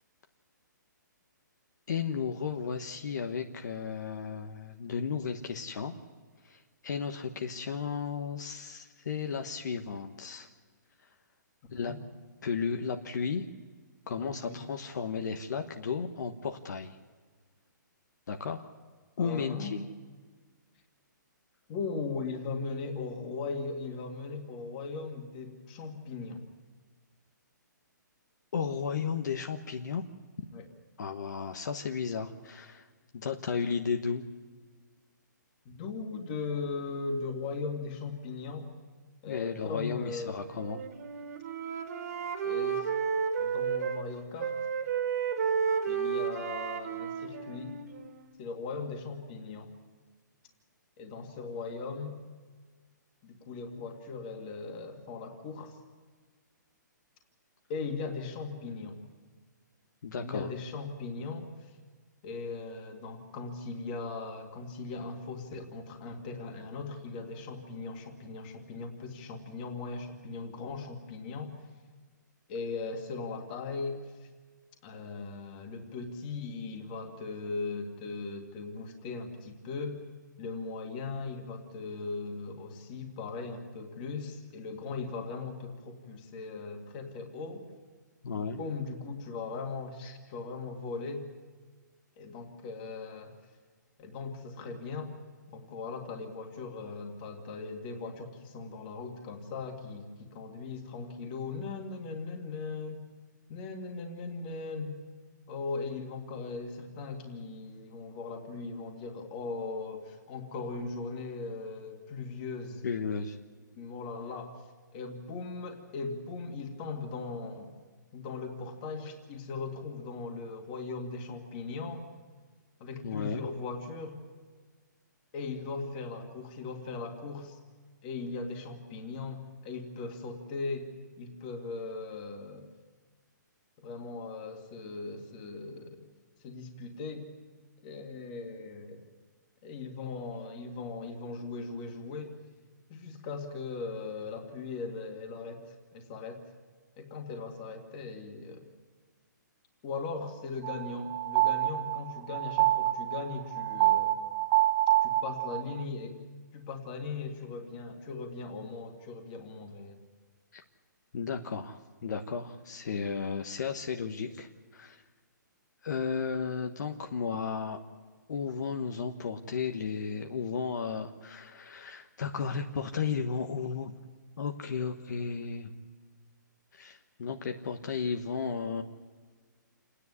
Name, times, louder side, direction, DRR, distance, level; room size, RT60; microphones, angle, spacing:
voice 1, 1.9-5.9 6.4-10.5 11.7-11.9 12.4-13.5 14.1-17.0 18.3-18.7 19.2-19.8 28.5-30.0 31.0-32.9 33.1-34.3 39.3-40.8 60.0-60.5 88.2-88.6 112.8-113.4 123.0-123.5 160.5-160.6 161.1-165.0 165.8-167.8 168.3-173.9 174.4-175.7 176.7-178.8, left 6 dB, 65° left, 5 dB, 1.2 m, -34 dB
voice 2, 14.2-14.7 19.2-19.8 21.7-26.4 30.5-30.7 35.6-38.7 39.2-40.4 42.4-42.9 43.4-44.6 45.9-47.8 48.4-49.7 51.0-52.2 53.2-55.8 57.7-59.0 60.1-61.7 62.2-71.7 72.5-74.3 74.8-80.0 80.4-87.7 88.3-91.3 92.2-93.3 94.0-95.1 95.5-103.0 103.5-105.0 105.5-112.8 113.8-114.6 114.9-117.7 118.1-122.1 122.8-124.2 125.3-127.6 128.0-132.7 133.8-136.1 136.4-137.3 137.8-139.0 139.6-142.4 142.9-146.4 147.0-148.7 149.8-154.2 155.0-156.2 156.5-160.0, left 4 dB, 25° left, 3 dB, 2.2 m, -39 dB
Wind instrument woodwind instrument, 40.5-44.1 44.4-48.4, right 6 dB, 50° right, 2.2 m, -32 dB
sound 1, 150.6-155.8, right 16 dB, 15° right, 0.7 m, -27 dB
28.5 x 10.0 x 9.6 m, 1.5 s
hypercardioid pair, 165°, 10 cm